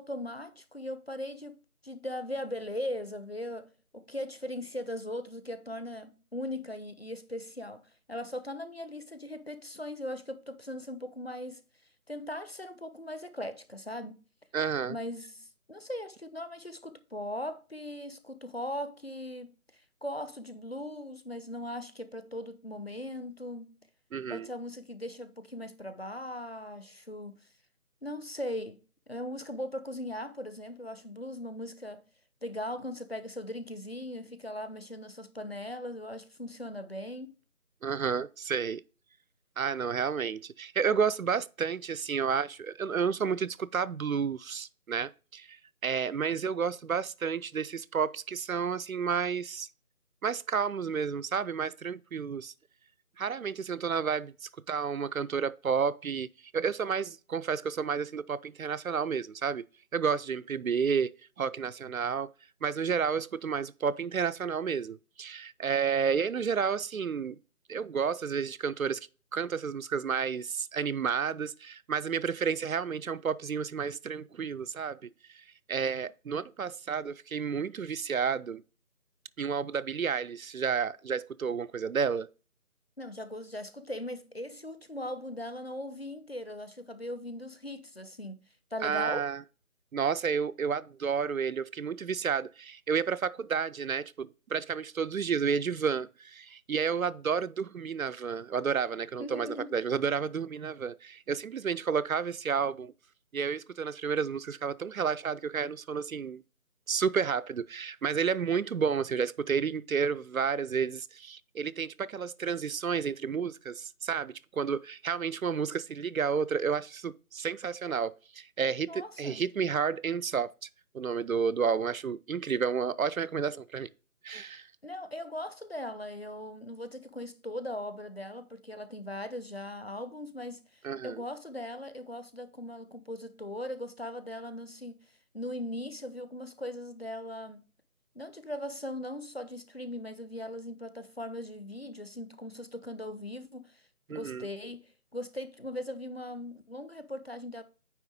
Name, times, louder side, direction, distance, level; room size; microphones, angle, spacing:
voice 1, 0.0-7.8 8.1-11.6 12.1-14.2 14.9-19.5 20.0-23.8 24.3-27.5 28.0-28.8 29.1-32.0 32.4-37.3 83.0-88.4 88.7-89.3 99.2-99.7 118.9-119.4 124.8-134.9 135.3-137.6 138.2-143.8 144.1-147.6, left 1 dB, 45° left, 0.6 m, -39 dB
voice 2, 14.5-15.0 24.1-24.5 37.8-38.8 39.6-49.7 50.2-52.5 53.2-56.3 56.5-59.6 59.9-61.1 61.4-62.3 62.6-67.4 67.7-75.1 75.3-78.6 79.4-82.3 88.8-89.4 89.9-102.9 103.3-106.4 106.9-120.7 120.9-123.9 124.2-124.7 130.8-131.2 144.1-144.5, right 6 dB, 70° right, 0.5 m, -31 dB
9.2 x 3.1 x 5.0 m
figure-of-eight pair, 170°, 44 cm